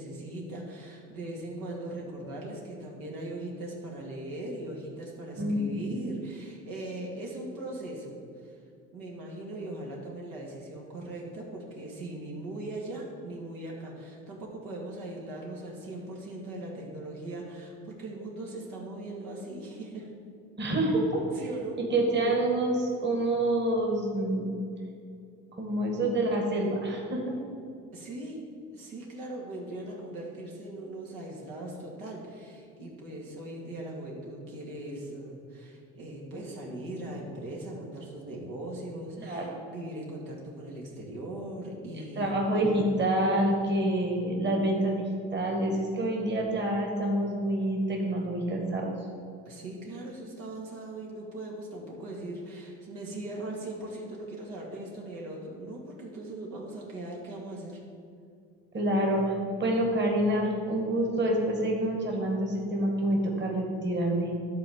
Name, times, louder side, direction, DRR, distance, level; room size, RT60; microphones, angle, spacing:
voice 1, 0.0-8.2 8.4-8.6 8.9-20.1 21.3-21.8 27.9-28.4 28.7-42.3 49.5-57.8, right 1 dB, 75° right, -3 dB, 2.3 m, -39 dB
voice 2, 5.4-6.1 20.6-21.2 21.9-24.6 25.6-27.2 39.2-39.4 42.2-48.9 58.7-59.3 59.6-64.3, right 1 dB, 30° right, 0 dB, 2.1 m, -27 dB
11.0 x 4.2 x 7.2 m, 2.4 s
supercardioid pair, 85°, 35 cm